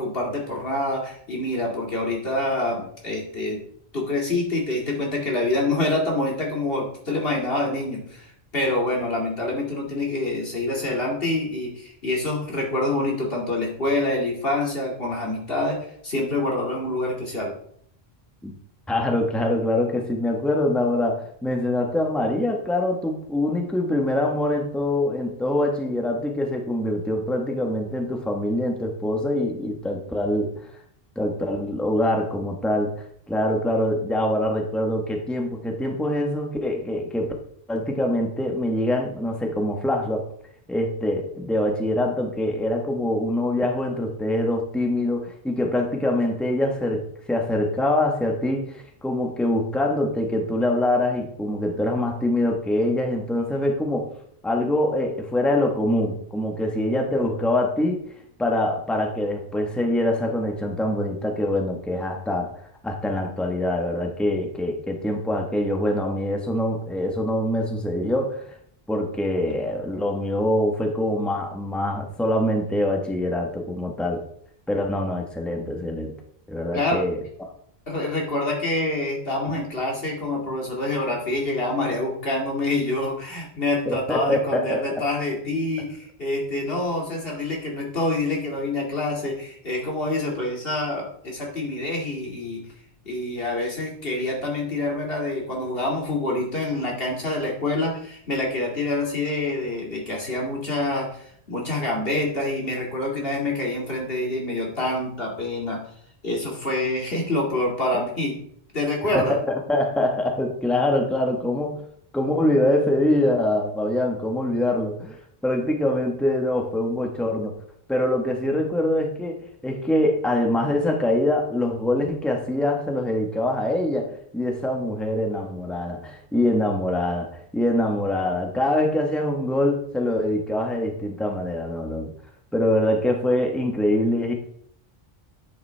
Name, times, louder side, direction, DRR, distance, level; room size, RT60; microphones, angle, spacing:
voice 1, 0.0-3.6 3.9-17.5 76.7-77.0 77.9-92.6 93.0-105.8 106.2-108.4 108.7-109.4, left 2 dB, 65° left, -2 dB, 2.5 m, -26 dB
voice 2, 18.9-30.7 31.1-32.9 33.3-37.3 37.7-40.2 40.7-47.0 47.3-54.1 54.4-58.0 58.4-62.5 62.8-68.6 68.9-74.2 74.7-76.1 76.5-77.2 83.9-85.0 109.1-111.8 112.1-117.5 117.9-132.1 132.5-134.3, left 1 dB, ahead, 1 dB, 1.2 m, -24 dB
9.6 x 8.4 x 3.4 m, 0.65 s
omnidirectional pair, 1.0 m